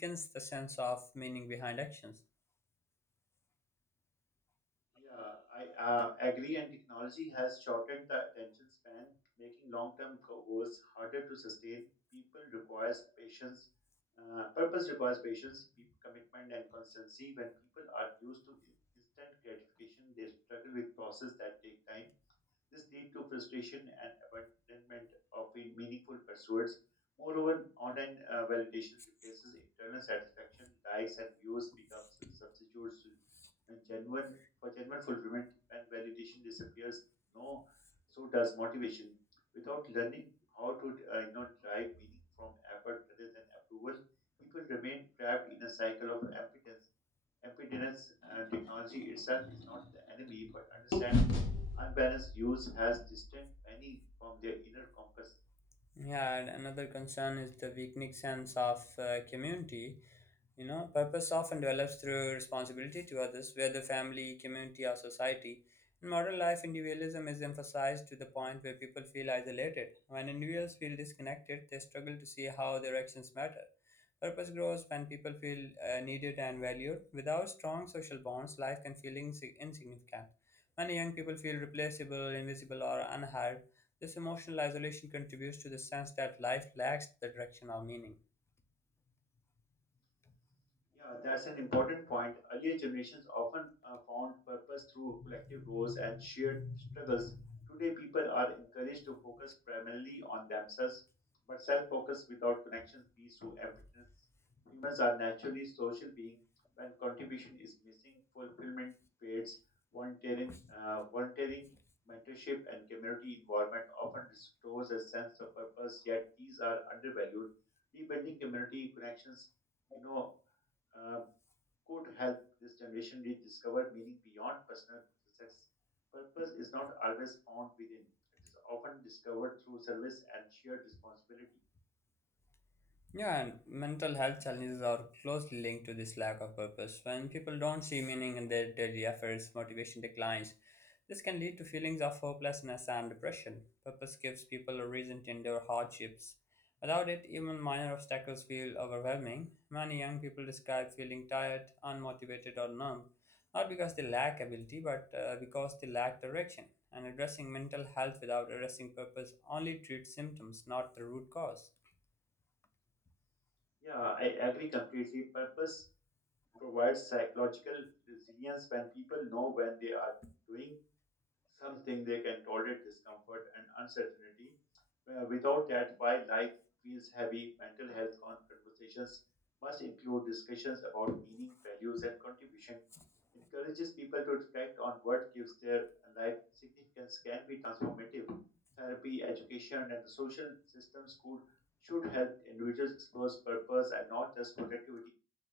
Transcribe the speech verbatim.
weakens the sense of meaning behind actions. Yeah, I uh, agree. And technology has shortened the attention span, making long-term go- goals harder to sustain. People requires patience. Uh, purpose requires patience, peop commitment, and constancy. When people are used to i- instant gratification, they struggle with process that take time. This leads to frustration and abandonment of in- meaningful pursuits. Moreover, online uh, validation replaces internal satisfaction. Likes and views become sub- substitutes to and genuine for genuine fulfillment. When validation disappears, no, so does motivation. Without learning how to uh, you know derive meaning from effort rather than approval, people remain trapped in a cycle of impotence. Impotence and technology itself is not the enemy, but understanding unbalanced use has distant many from their inner compass. Yeah, and another concern is the weakening sense of uh, community. You know, purpose often develops through responsibility to others, whether family, community, or society. In modern life, individualism is emphasized to the point where people feel isolated. When individuals feel disconnected, they struggle to see how their actions matter. Purpose grows when people feel uh, needed and valued. Without strong social bonds, life can feel insi- insignificant. Many young people feel replaceable, invisible, or unheard. This emotional isolation contributes to the sense that life lacks the direction or meaning. Yeah, that's an important point. Earlier generations often uh, found purpose through collective goals and shared struggles. Today, people are encouraged to focus primarily on themselves, but self focus without connections leads to emptiness. Humans are naturally social beings. When contribution is missing, fulfillment fades. Volunteering, uh, volunteering, mentorship, and community involvement often restores a sense of purpose, yet these are undervalued. Rebuilding community connections you know uh, could help this generation rediscover meaning beyond personal success. Purpose is not always found within, it is often discovered through service and shared responsibility. Yeah, and mental health challenges are closely linked to this lack of purpose. When people don't see meaning in their daily efforts, motivation declines. This can lead to feelings of hopelessness and depression. Purpose gives people a reason to endure hardships. Without it, even minor obstacles feel overwhelming. Many young people describe feeling tired, unmotivated, or numb, not because they lack ability, but uh, because they lack direction. And addressing mental health without addressing purpose only treats symptoms, not the root cause. Yeah, I agree completely. Purpose provides psychological resilience when people know when they are doing something they can tolerate discomfort and uncertainty. Uh, without that, why life feels heavy, mental health con- conversations must include discussions about meaning, values, and contribution. Encourages people to reflect on what gives their life significance can be transformative. Therapy, education, and the social systems could should help individuals explore purpose and not just productivity.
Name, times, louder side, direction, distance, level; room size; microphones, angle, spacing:
voice 1, 0.0-2.2 32.2-32.3 33.3-33.5 36.6-36.7 56.0-60.2 60.6-65.6 66.0-73.7 74.2-80.3 80.8-83.6 84.0-88.1 95.2-97.4 110.5-110.6 119.9-120.0 133.1-143.6 143.9-146.3 146.8-153.0 153.5-156.7 156.9-161.7 182.9-183.0, left 3 dB, 15° left, 0.3 m, -40 dB
voice 2, 5.0-8.5 8.8-9.1 9.4-11.8 12.1-13.6 14.2-15.6 16.0-17.5 17.8-18.4 19.2-19.5 20.0-22.1 22.7-25.0 25.3-26.7 27.2-28.9 29.2-30.2 30.8-32.0 32.7-33.0 33.7-34.3 34.8-37.0 37.3-37.6 38.2-39.1 39.6-40.3 40.5-42.1 42.4-43.3 43.7-44.0 44.4-46.7 47.4-50.4 50.7-51.2 51.8-54.9 55.2-55.3 91.0-96.5 96.9-97.3 97.7-101.0 101.5-104.0 104.7-106.4 106.8-108.9 109.2-109.5 109.9-111.7 112.1-115.3 115.6-117.5 117.9-119.5 119.9-120.3 120.9-121.2 121.9-125.0 126.1-128.0 128.6-131.4 163.8-165.8 166.6-170.1 170.5-170.7 171.6-174.5 175.1-176.5 176.8-178.4 178.8-179.2 179.6-182.8 183.5-186.4 187.0-188.2 188.8-191.4 191.8-195.1, left 1 dB, 50° left, 1.2 m, -40 dB
sound 1, 48.2-50.5 50.9-55.1, left 2 dB, 90° left, 0.7 m, -38 dB
2.9 x 2.1 x 2.3 m
cardioid pair, 90°, 20 cm